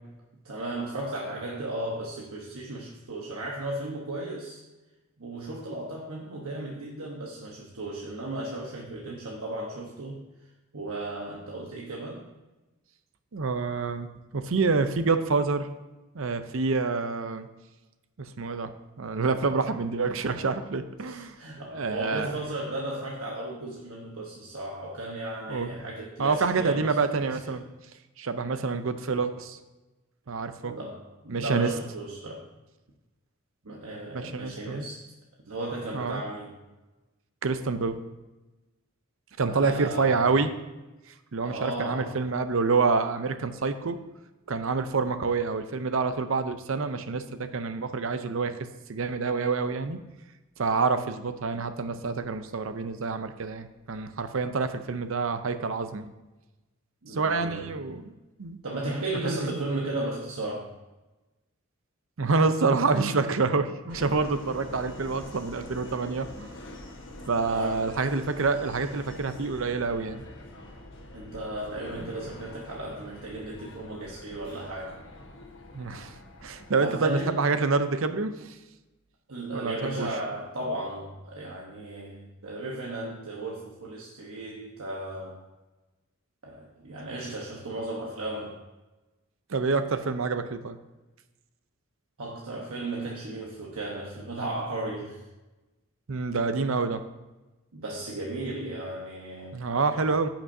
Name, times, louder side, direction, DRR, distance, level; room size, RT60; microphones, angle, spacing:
voice 1, 0.4-4.6 5.2-12.3 21.0-27.6 30.6-32.5 33.6-35.1 35.4-36.6 39.5-40.3 41.4-42.3 57.0-57.9 58.6-60.7 67.4-68.0 71.1-75.0 76.8-77.4 79.3-85.4 86.4-88.6 92.2-95.2 97.7-100.1, right 2 dB, 90° right, -2 dB, 1.1 m, -35 dB
voice 2, 13.3-15.7 16.1-17.5 18.2-18.7 19.0-21.4 21.7-22.3 25.5-25.7 26.2-27.6 28.2-29.6 30.3-30.7 31.3-31.7 34.1-34.8 35.9-36.2 37.4-38.0 39.4-40.5 41.3-44.0 44.5-48.6 48.9-50.0 50.6-56.1 57.1-58.1 58.4-58.6 59.2-59.5 62.2-66.5 67.3-70.2 75.7-76.2 76.4-78.5 79.5-80.1 89.5-90.8 96.1-97.0 99.5-100.3, right 4 dB, 70° right, 10 dB, 0.6 m, -27 dB
Subway metro underground, 63.9-76.7, left 1 dB, 60° left, 1.3 m, -45 dB
15.0 x 5.9 x 2.7 m, 1.1 s
head